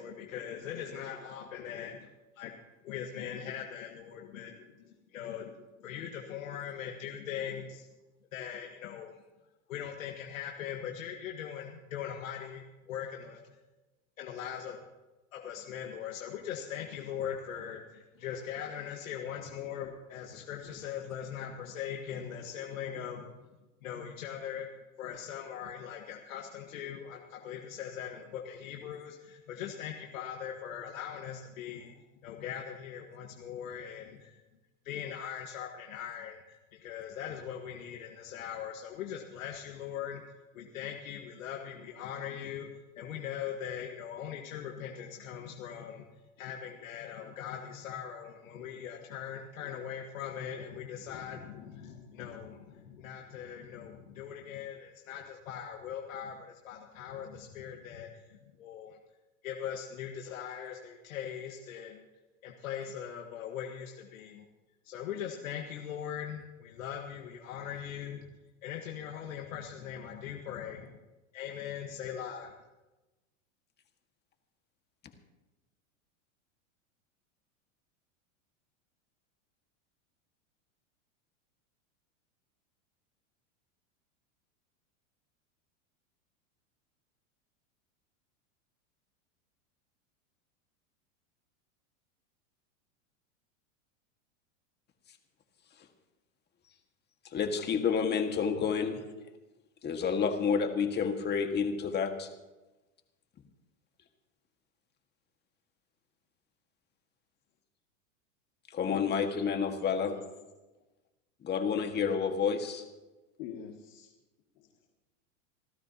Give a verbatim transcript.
because it is not often that like we as men have that, Lord, but you know, for you to form and do things that you know we don't think can happen, but you're you're doing doing a mighty work in the in the lives of, of us men, Lord. So we just thank you, Lord, for just gathering us here once more. As the scripture says, let's not forsake in the assembling of you know each other, for as some are like accustomed to. I, I believe it says that in the book of Hebrews. But just thank you, Father, for allowing us to be you know gathered here once more and being the iron sharpening iron, because that is what we need in this hour. So we just bless you, Lord. We thank you, we love you, we honor you, and we know that you know only true repentance comes from having that um, godly sorrow. When we uh, turn turn away from it and we decide, you know, not to you know do it again, it's not just by our willpower, but it's by the power of the Spirit that will give us new desires, new taste, and in place of uh, what used to be. So we just thank you, Lord. We love you, we honor you, and it's in your holy and precious name I do pray. Amen. Selah. Let's keep the momentum going. There's a lot more that we can pray into that. Come on, mighty men of valor. God want to hear our voice. Yes.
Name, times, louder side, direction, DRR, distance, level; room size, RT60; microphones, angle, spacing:
voice 1, 0.0-2.1 2.4-2.5 2.8-7.9 8.3-9.2 9.7-13.4 14.2-14.8 15.3-23.3 23.8-24.7 25.0-31.9 32.2-34.3 34.8-40.3 40.5-46.1 46.4-59.0 59.4-62.0 62.4-64.4 64.8-68.3 68.6-70.9 71.3-72.5, left 8 dB, 85° left, 1 dB, 1.6 m, -40 dB
voice 2, 97.3-99.0 99.8-102.3 108.7-110.1 111.4-112.8, left 6 dB, 25° left, 5 dB, 1.8 m, -29 dB
voice 3, 113.4-114.1 114.5-114.9, left 9 dB, 60° left, -1 dB, 2.4 m, -44 dB
27.5 x 13.5 x 2.9 m, 1.1 s
supercardioid pair, 120°, 39 cm